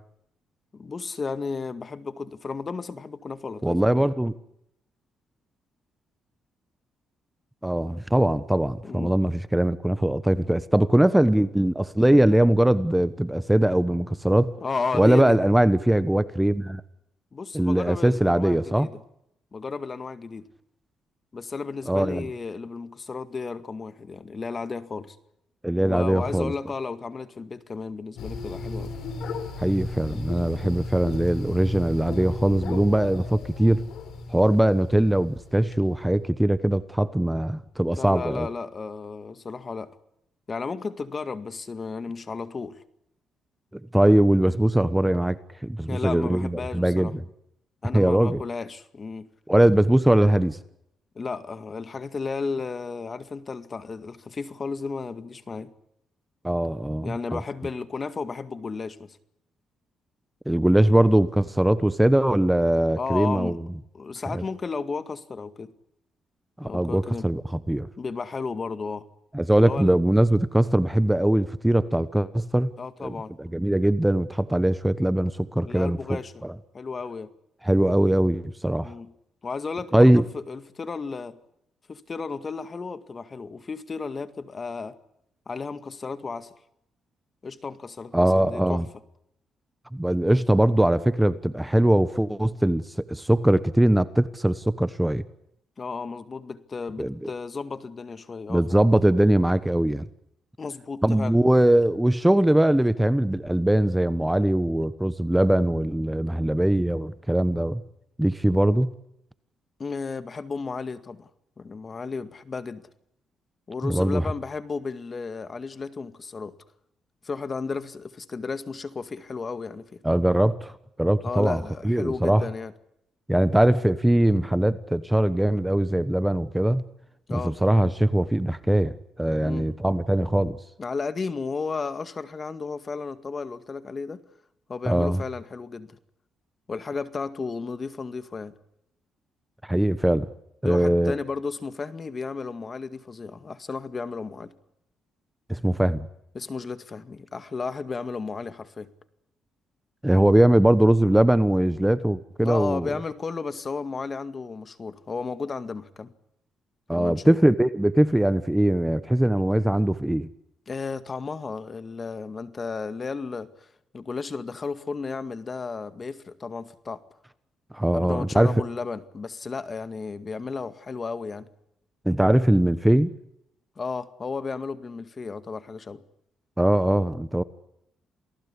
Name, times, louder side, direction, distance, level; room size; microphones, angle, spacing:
voice 1, 0.7-4.1 8.8-9.1 14.6-15.4 17.3-18.9 19.5-20.5 21.3-25.2 25.8-28.9 37.9-39.9 40.5-42.8 45.9-47.1 47.8-49.3 51.2-55.7 57.0-59.2 63.0-63.6 63.9-65.7 66.6-67.3 68.0-69.1 69.6-70.0 72.8-73.3 75.6-76.4 76.7-77.3 78.8-79.1 79.4-81.4 81.9-85.0 85.5-86.5 87.4-88.8 95.8-98.8 100.6-101.3 109.8-111.3 111.6-112.8 113.7-116.5 117.2-120.0 121.2-122.7 127.3-127.6 129.4-129.7 130.8-134.2 134.7-136.0 136.7-138.5 140.6-144.5 146.3-148.9 152.4-156.1 156.9-157.4 160.7-163.7 163.9-167.0 167.9-171.5 173.8-176.0, left 4 dB, 35° left, 2.0 m, -33 dB
voice 2, 3.6-4.3 7.6-14.5 15.0-16.8 17.5-18.9 21.9-22.3 25.6-26.5 29.6-33.8 34.3-38.5 43.9-47.2 47.9-48.4 49.5-50.6 56.4-57.4 60.5-63.6 64.3-64.4 66.6-67.9 69.3-72.7 73.0-76.0 76.4-76.5 77.6-78.9 79.9-80.2 88.1-88.8 89.9-92.8 93.1-95.2 97.0-97.3 98.5-100.1 101.0-107.8 108.2-108.9 113.8-114.3 120.0-120.7 121.0-122.4 123.3-126.8 127.3-130.6 134.9-135.2 139.6-140.3 140.6-141.2 145.5-146.1 150.0-152.9 156.9-160.3 167.7-168.5 172.0-173.1 176.6-177.4, right 1 dB, 5° right, 1.1 m, -21 dB
sound 1, 28.2-35.8, left 3 dB, 70° left, 4.8 m, -36 dB
28.5 x 18.5 x 8.5 m
cardioid pair, 90°, 0 cm